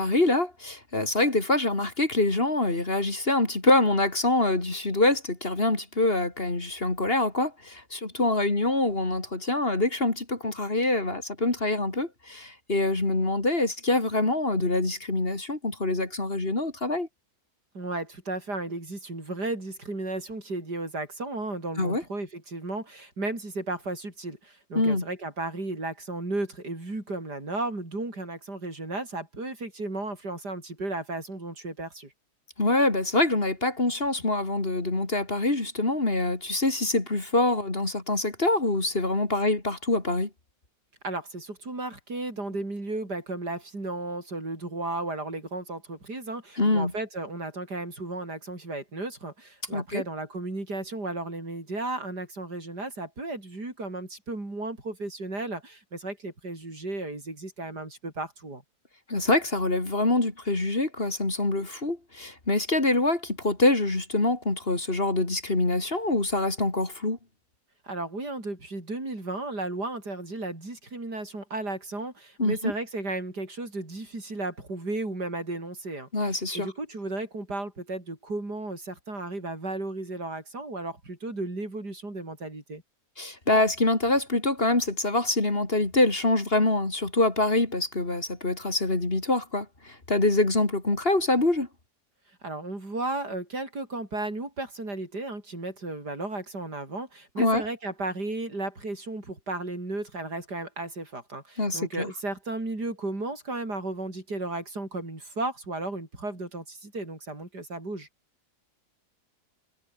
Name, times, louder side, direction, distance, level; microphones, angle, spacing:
voice 1, 0.0-17.1 21.8-22.0 24.7-25.0 32.6-40.3 46.6-46.9 49.7-50.0 59.1-67.2 72.4-72.7 76.1-76.7 83.2-91.7 97.4-97.6 101.6-102.1, left 2 dB, 35° left, 3.3 m, -25 dB
voice 2, 17.7-32.1 41.0-58.6 67.8-82.8 92.4-108.1, right 2 dB, 80° right, 7.2 m, -34 dB
omnidirectional pair, 1.7 m